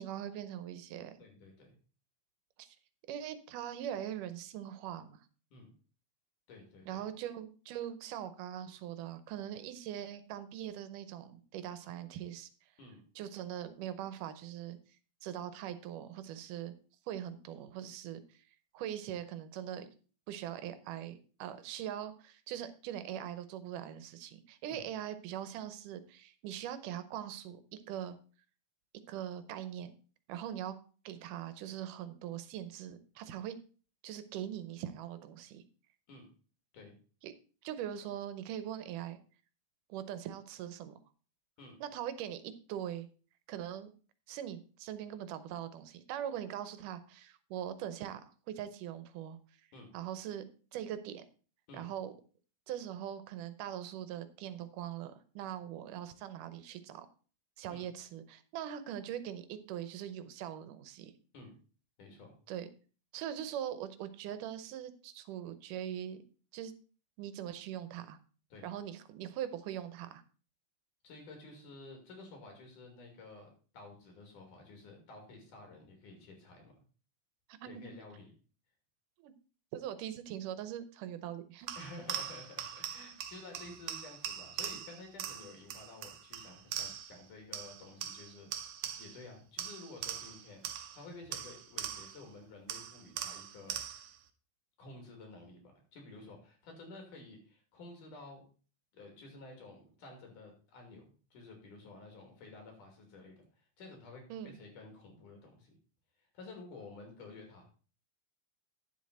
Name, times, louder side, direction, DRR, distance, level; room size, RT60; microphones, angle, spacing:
voice 1, 0.0-1.1 2.6-2.8 3.1-5.2 6.9-12.5 13.2-14.8 15.2-16.7 17.1-18.4 18.7-19.9 20.3-28.2 29.1-29.9 30.3-30.8 31.1-33.6 34.0-35.6 37.2-37.3 37.6-39.2 39.9-40.9 41.8-43.1 43.5-43.9 44.3-49.4 49.9-50.5 50.7-51.2 51.7-52.1 52.7-57.1 57.6-61.1 62.5-62.7 63.1-66.2 66.5-66.7 67.2-68.2 68.6-70.2 77.6-77.8 79.2-79.3 79.7-81.7 104.3-104.5, right 10 dB, 85° right, 12 dB, 2.4 m, -41 dB
voice 2, 1.2-1.8 5.5-5.7 6.5-7.0 12.8-13.0 24.7-24.9 36.1-36.3 36.7-37.0 41.6-41.8 49.7-49.9 51.7-51.9 57.7-57.8 61.3-61.5 62.0-62.4 68.5-68.7 71.0-73.5 73.7-76.7 77.6-78.3 81.8-88.5 89.0-93.8 94.8-98.4 98.9-105.7 106.3-107.7, left 2 dB, 80° left, 2 dB, 4.2 m, -52 dB
Pull up the clock., 81.7-87.2 87.5-89.3 89.6-92.3 92.7-94.2, right 10 dB, 70° right, 1.9 m, -42 dB
10.5 x 7.5 x 4.2 m, 0.38 s
omnidirectional pair, 3.6 m